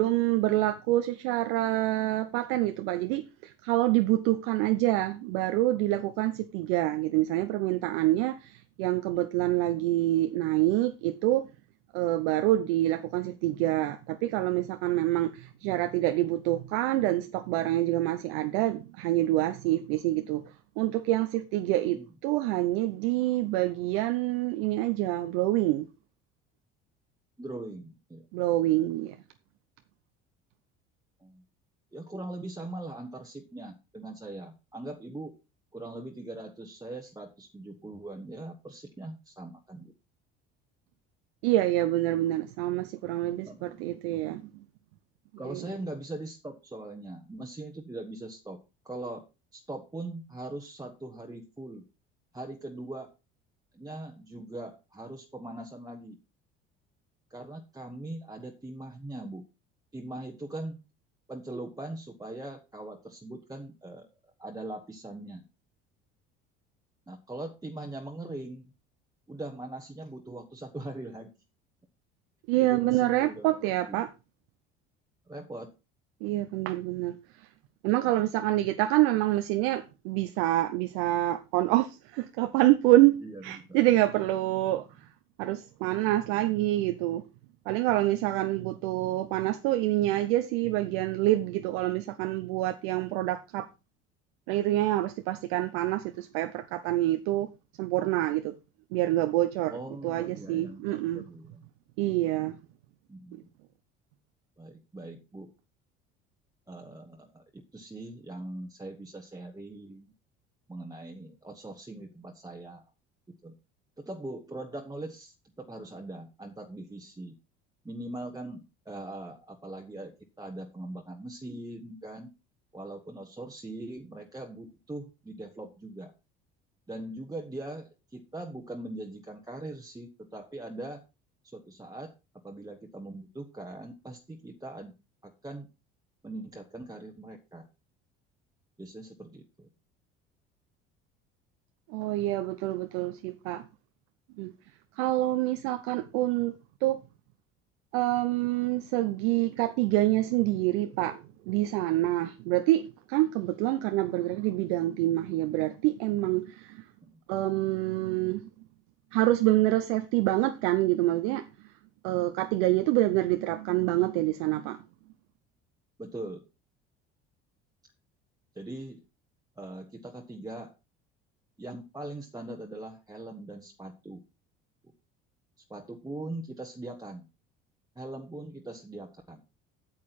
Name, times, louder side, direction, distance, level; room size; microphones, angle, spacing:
voice 1, 0.0-11.5 11.9-25.9 28.3-29.2 41.4-44.4 45.5-45.6 72.5-74.1 76.2-77.2 77.8-83.2 83.4-84.8 85.4-87.2 87.7-93.7 94.5-97.5 97.8-98.5 98.9-99.7 100.0-101.2 102.0-102.6 103.3-103.4 141.9-143.6 144.4-144.5 145.0-146.5 146.8-147.0 147.9-151.2 151.5-156.8 157.3-158.4 159.1-161.5 162.0-164.8, right 16 dB, 75° right, 0.7 m, -26 dB
voice 2, 27.4-28.3 31.2-31.4 31.9-35.3 35.7-39.9 43.4-43.8 45.4-48.6 48.8-49.2 49.5-51.8 52.3-53.1 53.7-56.2 57.3-59.4 59.9-60.8 61.3-64.1 64.4-65.4 67.1-68.7 69.3-71.3 72.6-74.0 75.3-75.7 78.0-78.3 83.2-83.9 88.5-88.6 99.7-101.6 103.1-103.5 104.6-105.5 106.7-110.1 110.7-112.8 113.4-113.5 114.0-117.3 117.8-122.3 122.7-126.1 126.9-131.0 131.4-132.1 132.4-134.9 135.2-135.7 136.2-137.7 138.8-139.7 157.1-157.2 166.0-166.5 168.5-169.0 169.6-170.7 171.6-174.2 175.7-177.3 177.9-179.4, right 2 dB, 10° right, 1.3 m, -41 dB
8.8 x 7.5 x 4.2 m
hypercardioid pair, 75°, 30 cm